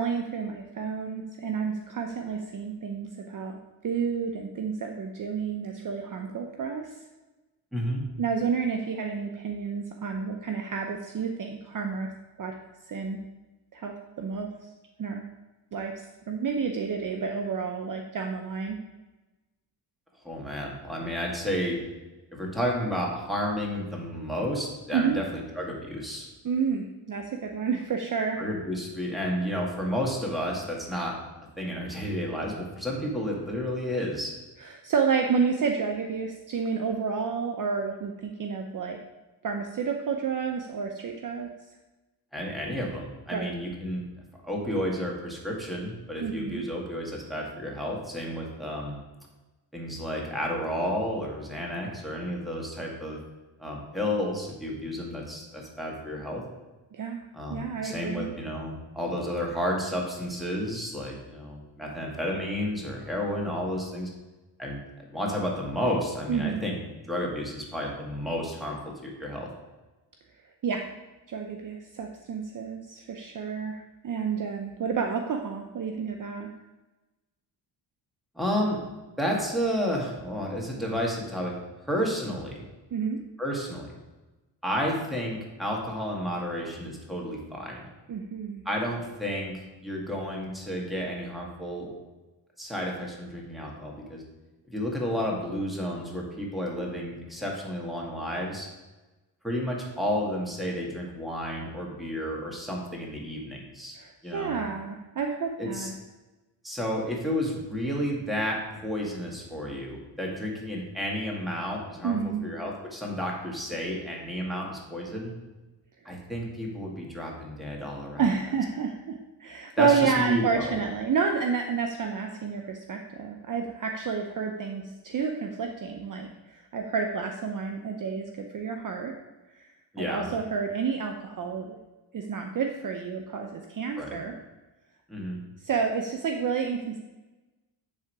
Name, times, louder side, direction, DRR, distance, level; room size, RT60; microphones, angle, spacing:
voice 1, 0.0-3.6 3.8-7.0 8.2-12.1 12.4-12.5 12.9-13.2 13.7-14.5 15.0-15.2 15.7-18.8 24.9-25.2 26.4-28.4 34.6-39.0 39.4-41.5 43.3-43.5 46.2-46.6 56.9-57.2 57.5-58.3 66.3-66.6 70.6-70.8 71.3-76.5 82.9-83.2 88.1-88.6 103.9-105.9 112.0-112.5 118.2-129.1 129.5-129.7 130.0-131.8 132.1-134.3 135.6-137.0, right 6 dB, 45° right, 3 dB, 0.7 m, -30 dB
voice 2, 7.7-8.0 20.2-21.8 22.3-26.3 28.4-31.2 31.6-34.4 42.3-44.0 44.4-49.0 49.7-53.2 53.6-56.5 57.3-64.1 64.6-64.8 65.1-66.8 67.1-69.5 78.4-78.8 79.2-82.6 83.4-84.0 84.6-87.9 88.7-89.5 89.8-91.9 92.6-94.2 94.7-98.7 99.4-104.0 104.2-104.6 105.6-105.9 106.6-115.3 116.1-118.2 119.8-120.8 129.9-130.3 134.0-134.2 135.1-135.4, equal, ahead, -3 dB, 2.1 m, -31 dB
9.8 x 3.8 x 4.7 m, 1.1 s
cardioid pair, 90°, 46 cm